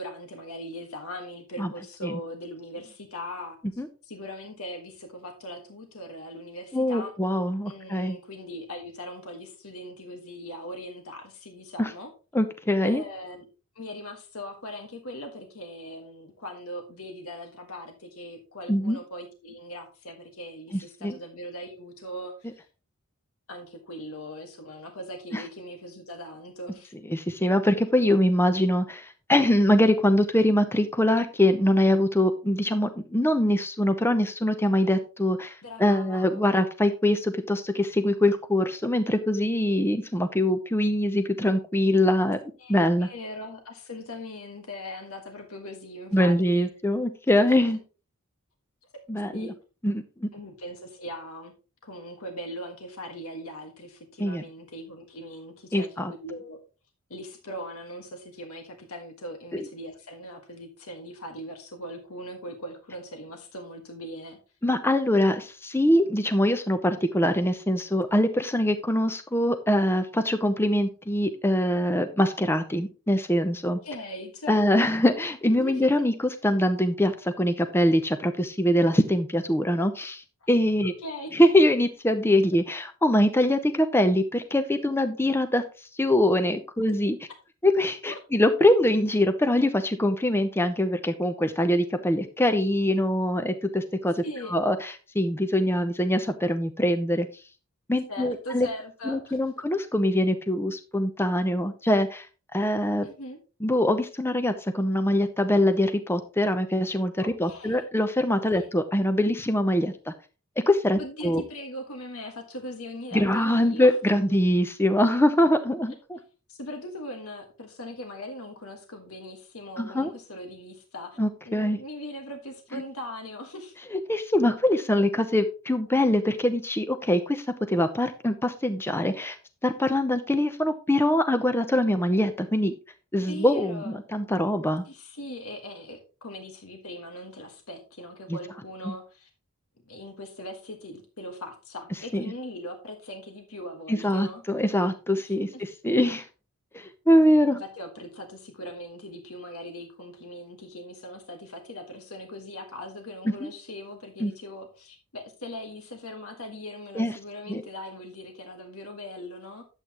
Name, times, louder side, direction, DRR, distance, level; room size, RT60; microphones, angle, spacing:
voice 1, 0.0-7.1 7.6-12.1 12.8-13.4 13.7-22.6 23.5-26.9 35.6-36.4 42.6-46.7 47.4-47.5 49.3-49.5 50.3-51.5 51.8-55.9 56.2-56.6 57.1-64.4 73.8-74.7 75.6-76.1 80.8-81.3 94.2-94.5 98.1-99.4 103.0-103.4 107.2-107.8 108.5-108.7 111.0-113.9 115.9-116.0 116.5-121.2 121.4-123.8 133.3-134.0 134.8-139.3 139.9-144.4 145.2-145.6 147.6-159.6, left 1 dB, 75° left, 4 dB, 1.6 m, -40 dB
voice 2, 6.7-8.2 11.8-11.9 12.3-13.0 18.7-19.0 20.7-21.2 25.3-25.4 27.1-42.4 42.7-43.1 46.1-47.8 49.1-49.5 49.8-50.3 54.2-54.4 55.7-56.1 59.5-59.7 64.6-73.8 74.5-76.1 76.4-80.9 81.3-85.6 86.0-87.2 87.6-94.2 94.5-97.3 97.9-98.7 99.0-102.3 102.5-103.1 103.6-110.1 110.7-111.4 113.1-116.2 119.8-120.1 121.2-121.8 123.9-129.4 129.6-132.7 133.1-134.8 138.9-139.0 142.1-142.2 143.9-146.3 146.7-147.6 153.4-153.5 154.2-154.3 156.9-157.1 157.5-157.6, left 1 dB, 10° left, 8 dB, 0.6 m, -23 dB
10.5 x 8.1 x 3.0 m, 0.33 s
head